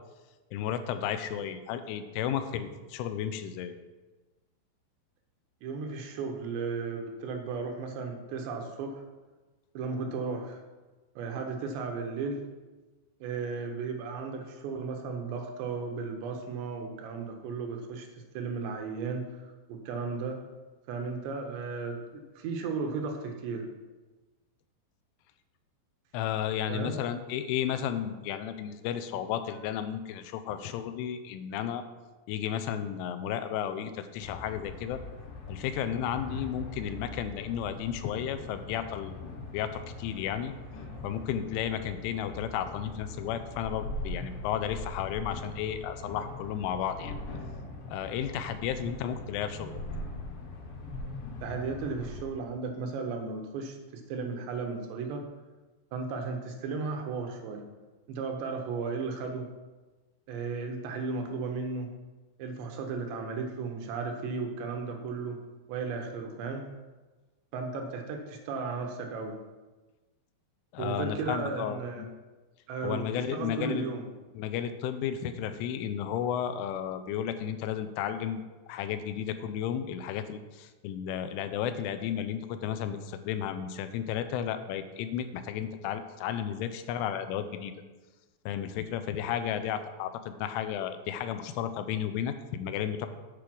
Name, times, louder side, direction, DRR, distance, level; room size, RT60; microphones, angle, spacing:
voice 1, 0.5-3.8 26.1-31.8 32.3-35.0 35.5-39.2 39.5-40.5 41.0-47.1 47.9-49.8 70.7-72.1 72.8-73.9 74.4-78.4 78.7-87.7 88.5-93.1, left 9 dB, 85° left, 10 dB, 3.1 m, -33 dB
voice 2, 5.6-9.0 9.7-10.6 11.2-12.4 13.2-20.4 20.9-23.7 26.7-27.0 51.4-55.3 55.9-57.6 58.1-59.5 60.3-62.0 62.4-65.4 65.7-66.7 67.5-69.4 70.8-72.0 72.7-74.0, right 4 dB, 75° right, 4 dB, 2.8 m, -35 dB
sound 1, 34.2-52.2, left 2 dB, 70° left, 3.3 m, -41 dB
8.6 x 4.9 x 6.0 m, 1.2 s
omnidirectional pair, 5.5 m